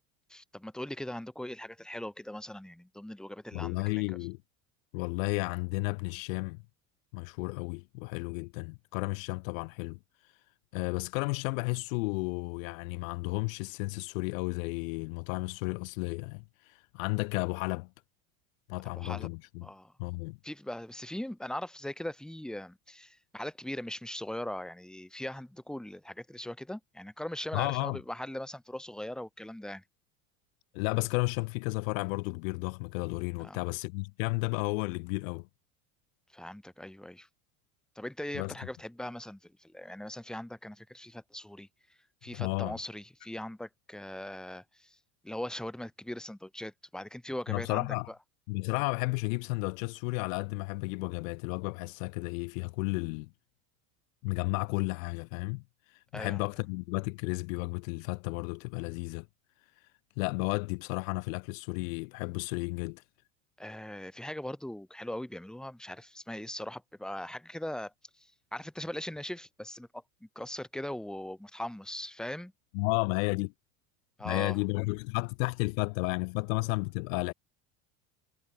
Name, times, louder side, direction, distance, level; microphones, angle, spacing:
voice 1, 0.3-4.0 18.9-19.3 19.6-19.9 20.4-29.8 33.4-33.6 36.3-37.3 37.9-41.7 42.2-45.0 45.2-48.2 56.1-56.4 63.6-72.5 74.2-74.6, left 1 dB, ahead, 1.4 m, -40 dB
voice 2, 3.5-4.4 4.9-6.6 7.1-10.0 10.7-17.9 18.7-19.7 20.0-20.4 27.5-28.0 30.7-35.5 38.3-38.5 42.3-42.8 47.5-48.1 48.5-53.3 54.2-55.6 55.9-59.3 60.2-63.0 72.7-73.5 74.2-77.3, left 28 dB, 75° left, 0.5 m, -33 dB
supercardioid pair, 105°, 41 cm